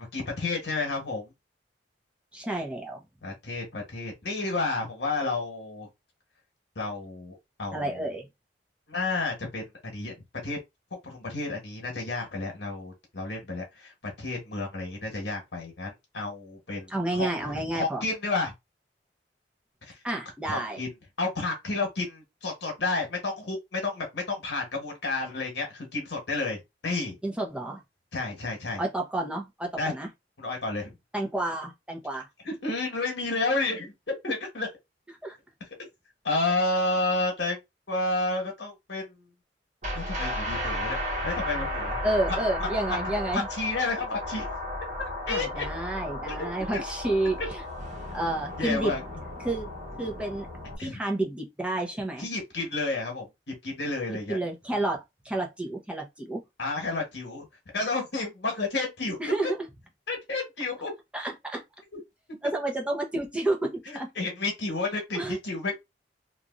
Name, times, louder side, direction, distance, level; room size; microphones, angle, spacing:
voice 1, 0.1-1.3 3.2-5.9 6.8-7.9 8.9-9.7 9.9-10.1 10.4-10.6 11.0-13.9 14.2-17.3 17.7-18.5 20.4-20.9 21.2-26.6 26.8-27.2 28.1-28.8 29.8-29.9 30.4-30.9 32.4-33.9 34.2-34.7 36.2-37.6 37.9-39.2 39.9-41.0 41.2-42.0 42.3-42.4 43.3-44.5 45.0-45.6 46.2-46.5 46.7-46.8 48.6-49.0 50.8-51.0 52.2-53.2 53.6-54.4 56.6-57.5 57.7-59.2 59.4-59.5 60.1-60.9 64.1-65.8, left 3 dB, 75° left, 1.2 m, -31 dB
voice 2, 2.3-3.0 7.7-8.3 16.9-18.0 20.0-20.8 27.2-27.8 28.8-30.1 31.1-32.3 35.2-35.4 42.0-43.5 45.3-47.6 48.1-48.9 49.4-49.7 50.0-50.5 50.8-52.3 54.1-56.4 59.2-59.6 61.1-61.6 62.4-64.1 65.1-65.4, right 2 dB, 5° right, 0.8 m, -30 dB
sound 1, 39.8-50.8, left 1 dB, 45° right, 1.1 m, -34 dB
3.0 x 2.5 x 2.5 m
head